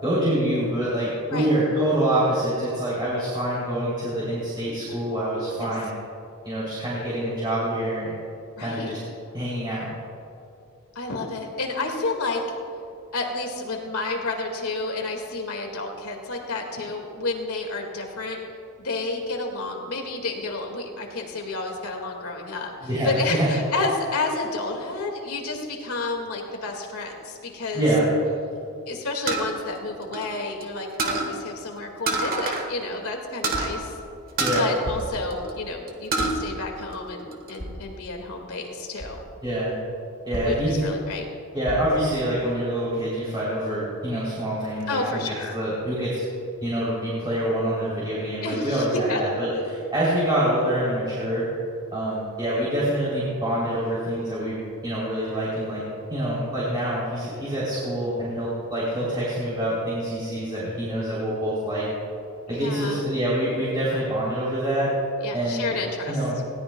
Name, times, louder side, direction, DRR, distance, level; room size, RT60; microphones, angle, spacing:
voice 1, 0.0-5.9 6.4-8.1 8.6-9.0 9.3-9.9 22.8-23.5 27.7-28.1 34.4-34.7 39.4-39.8 40.3-40.8 41.5-45.2 45.5-46.2 46.6-51.5 51.9-55.8 56.1-61.8 62.5-64.9 65.3-65.8 66.1-66.4, right 1 dB, 20° right, -8 dB, 3.5 m, -26 dB
voice 2, 8.6-8.9 11.0-12.6 13.1-18.4 18.8-27.8 28.9-33.9 34.6-39.3 40.4-41.3 44.9-45.6 48.4-49.2 62.5-63.0 65.2-66.2, left 3 dB, 80° left, 2 dB, 2.1 m, -30 dB
En Drink Dropping, 29.3-30.6 31.0-31.3 32.1-32.7 32.9-33.0 33.4-33.7 34.4-35.5 35.9-36.4 36.8-37.6, right 3 dB, 45° right, 1.5 m, -26 dB
sound 1, 33.5-33.9 34.8-35.3 36.2-36.5 37.6-37.9 39.0-39.2 40.3-40.8 41.6-42.1, equal, 65° right, 3.9 m, -35 dB
20.5 x 17.0 x 2.3 m, 2.5 s
head